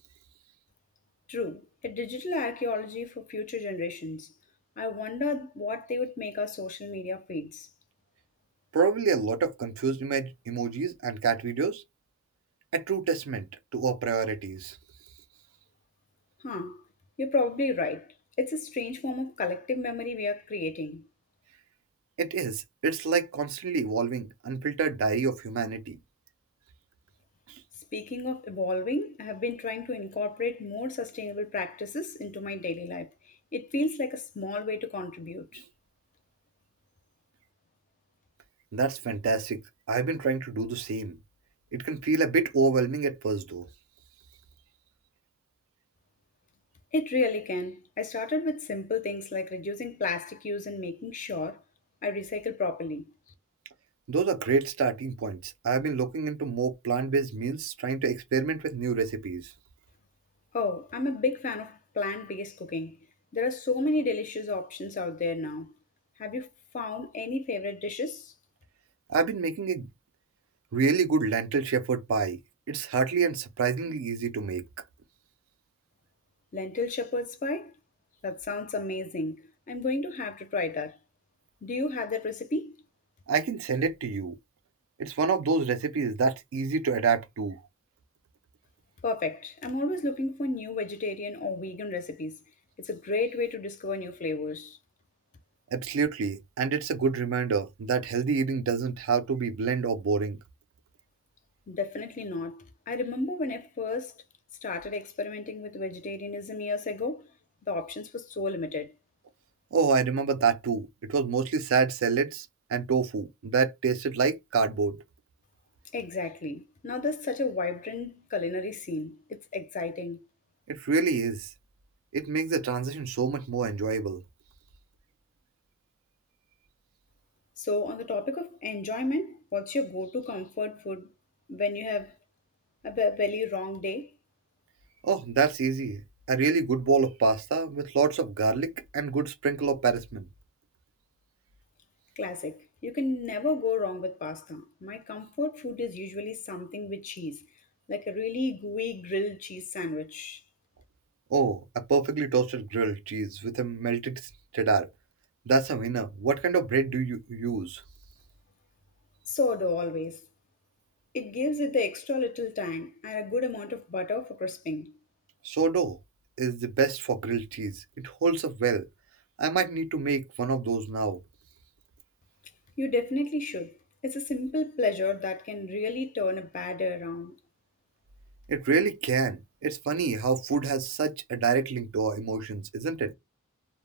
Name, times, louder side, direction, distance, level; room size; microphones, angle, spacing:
voice 1, 1.3-4.3 4.8-7.7 16.4-16.8 17.2-18.1 18.4-21.1 27.9-35.6 46.9-51.6 52.0-53.1 60.5-63.0 63.3-65.7 66.2-66.5 66.7-68.3 76.5-77.7 78.2-81.0 81.6-82.7 89.0-92.4 92.8-94.8 101.7-104.1 104.6-107.3 107.7-108.9 115.9-119.2 119.5-120.2 127.6-131.1 131.5-132.1 132.8-134.1 142.2-147.5 147.9-150.4 159.3-160.2 161.1-164.9 172.8-173.8 174.0-177.4, left 3 dB, 35° left, 0.4 m, -31 dB
voice 2, 8.7-11.8 12.7-13.4 13.7-14.8 22.2-26.0 38.7-39.6 39.9-41.2 41.7-43.7 54.1-59.5 69.1-69.9 70.7-72.4 72.7-74.6 83.3-84.4 85.0-87.6 95.7-100.4 109.7-115.0 120.7-121.5 122.1-124.2 135.0-136.0 136.3-140.3 151.3-154.2 154.5-154.9 155.5-157.8 165.4-166.0 166.4-168.9 169.4-171.2 178.5-183.1, right 5 dB, 70° right, 0.4 m, -27 dB
2.1 x 2.0 x 3.3 m
head